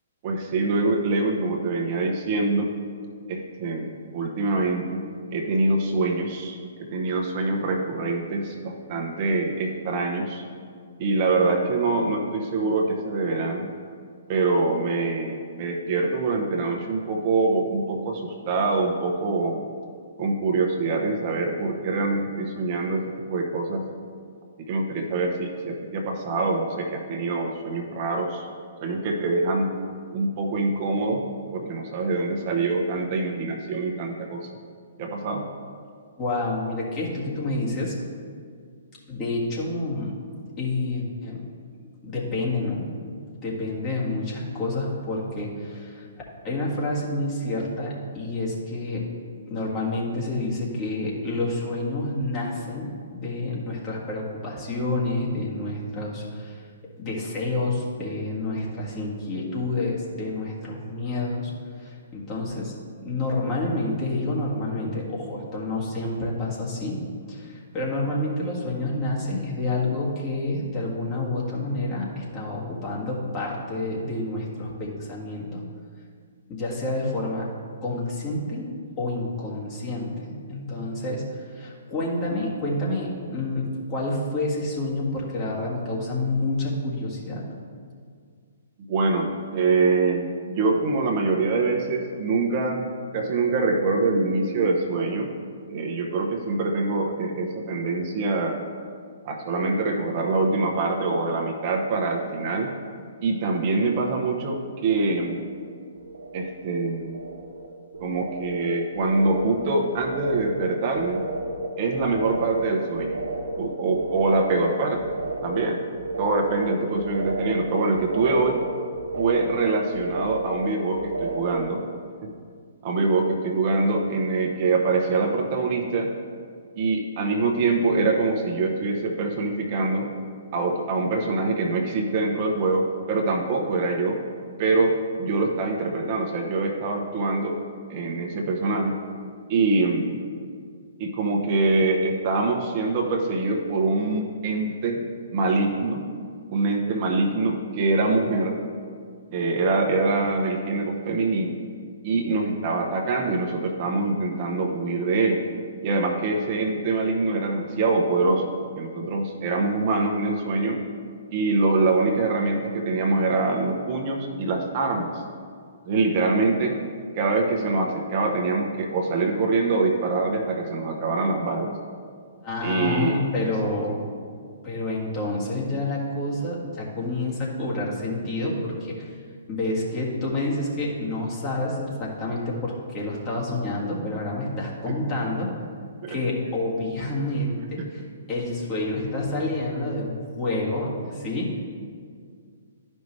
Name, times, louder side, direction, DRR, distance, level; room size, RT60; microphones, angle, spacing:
voice 1, 0.2-2.7 3.3-5.0 5.3-10.4 11.0-13.7 14.3-19.6 20.2-23.0 23.3-23.8 24.7-28.5 28.8-29.7 30.1-31.2 31.5-34.4 35.0-35.4 88.9-95.3 95.7-98.6 99.2-102.7 103.2-105.4 106.3-107.1 108.0-111.2 111.8-113.2 113.6-115.0 115.4-115.8 116.2-118.6 119.2-121.8 122.2-122.3 122.8-126.1 126.8-130.1 130.5-134.2 134.6-137.6 137.9-139.0 139.5-140.2 141.0-145.0 145.3-146.0 146.5-148.6 149.3-151.6 152.0-155.4 155.8-160.8 161.3-165.1 165.8-166.8 167.1-171.7 172.6-173.3 173.6-173.7 184.9-185.0 186.0-186.2 187.8-187.9, right 3 dB, 40° right, 1 dB, 0.9 m, -24 dB
voice 2, 36.2-38.0 39.1-40.1 40.6-41.4 42.0-46.1 46.4-49.1 49.5-56.6 57.0-67.0 67.3-75.6 76.5-77.5 77.8-78.7 79.0-87.4 172.4-174.0 174.6-179.2 179.5-185.6 186.1-188.0 188.3-191.6, left 2 dB, 30° left, -4 dB, 1.8 m, -28 dB
sound 1, 104.1-104.7 104.9-105.7 105.9-121.7, right 2 dB, 75° right, 1.0 m, -33 dB
11.5 x 5.4 x 3.3 m, 2.1 s
figure-of-eight pair, 125°, 0 cm